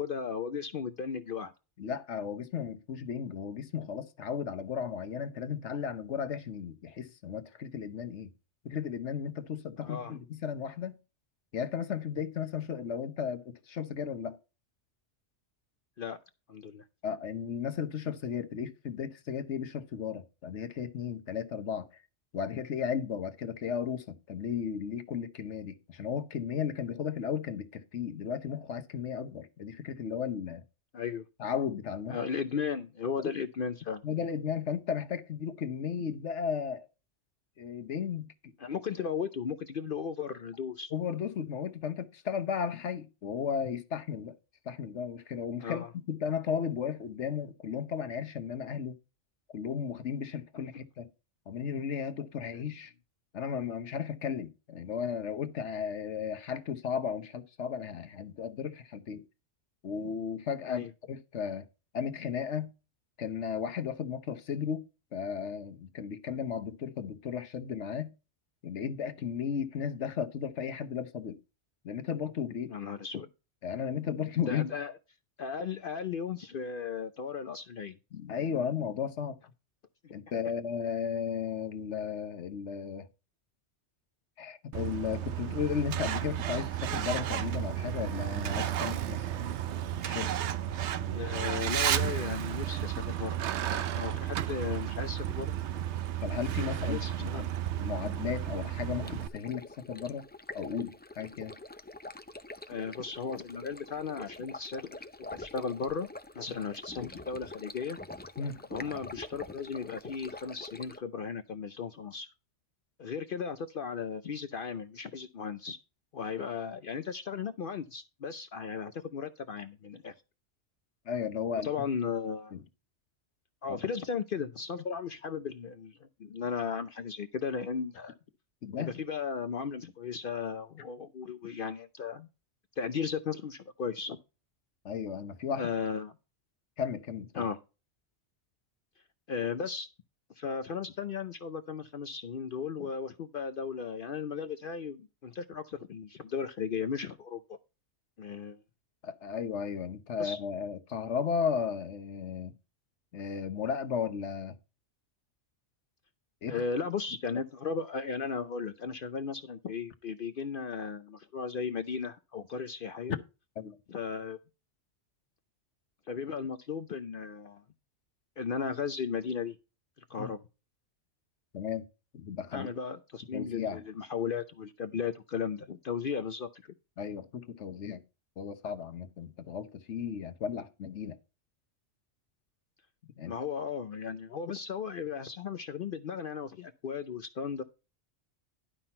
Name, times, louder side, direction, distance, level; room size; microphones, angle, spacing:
voice 1, 0.0-1.5 9.8-10.1 16.0-16.2 16.5-16.8 30.9-31.2 32.1-34.0 38.6-40.9 45.6-45.9 52.5-52.6 60.6-60.9 72.7-73.3 74.5-74.9 75.4-78.0 80.0-80.1 91.1-95.6 96.8-97.4 102.7-105.0 105.3-106.1 106.3-108.0 108.7-112.3 113.0-115.8 116.1-120.1 121.6-122.6 123.6-128.1 128.8-132.3 132.8-134.2 135.6-136.1 137.3-137.6 139.3-139.9 140.4-147.6 148.2-148.6 150.2-150.4 156.5-163.1 163.9-164.4 166.1-167.6 168.4-169.6 170.1-170.4 172.5-176.6 183.2-187.6, left 6 dB, 55° left, 0.8 m, -36 dB
voice 2, 1.8-8.3 8.6-11.0 11.5-14.4 17.0-21.9 22.3-30.6 31.4-32.2 33.2-33.3 34.0-36.9 37.6-38.5 40.9-44.4 44.7-49.0 49.5-51.1 51.5-52.9 53.3-59.2 59.8-61.7 61.9-62.7 63.2-68.1 68.6-71.4 71.8-72.7 73.6-74.7 78.1-79.4 80.1-83.1 84.4-89.2 90.0-90.3 96.2-97.5 97.8-99.6 99.9-100.2 100.5-101.5 108.4-108.6 121.1-121.7 122.5-122.6 123.7-123.8 128.6-128.9 134.8-135.7 136.8-137.5 149.0-152.5 153.1-154.6 156.4-156.5 163.1-163.2 163.6-163.8 170.2-170.3 171.5-171.8 172.1-172.7 173.3-173.8 177.0-178.0 178.4-181.2 183.2-183.3, left 7 dB, 80° left, 1.2 m, -35 dB
Truck, 84.7-99.3, right 11 dB, 75° right, 1.0 m, -33 dB
Stream, 99.0-111.0, left 2 dB, 10° left, 0.5 m, -46 dB
11.5 x 5.8 x 4.3 m
omnidirectional pair, 1.2 m